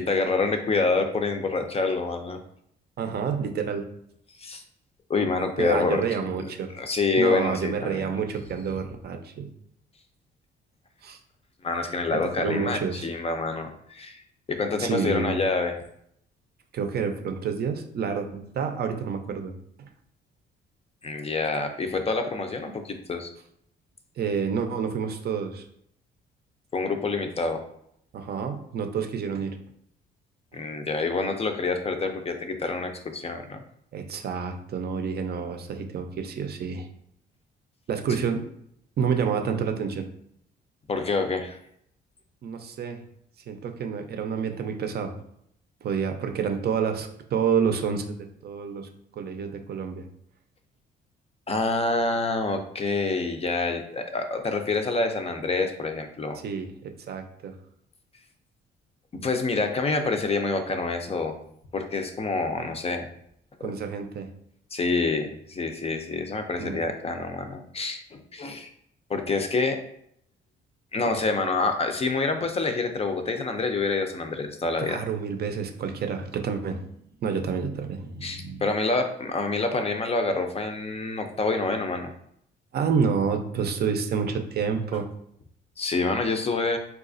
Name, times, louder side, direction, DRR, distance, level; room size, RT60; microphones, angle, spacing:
voice 1, 0.0-2.4 4.4-4.6 5.1-6.0 6.8-8.0 11.6-14.2 14.5-15.7 21.0-23.3 26.7-27.6 30.5-33.6 40.9-41.6 51.5-56.4 59.2-61.4 61.7-63.1 64.7-68.7 69.1-69.8 70.9-75.0 78.2-82.1 85.8-86.8, left 3 dB, 30° left, 6 dB, 0.5 m, -27 dB
voice 2, 3.0-3.9 5.6-6.7 7.2-9.5 11.0-11.2 12.1-13.1 14.8-15.4 16.7-19.5 19.8-19.9 24.2-25.6 28.1-29.6 33.9-36.9 37.9-38.4 39.0-40.0 42.4-43.0 43.5-45.2 45.8-48.9 49.2-50.0 56.4-57.5 63.6-64.3 66.6-66.8 74.8-76.9 77.2-78.6 82.7-85.0, right 6 dB, 55° right, 6 dB, 0.5 m, -29 dB
3.9 x 2.4 x 2.5 m, 0.71 s
cardioid pair, 90°, 20 cm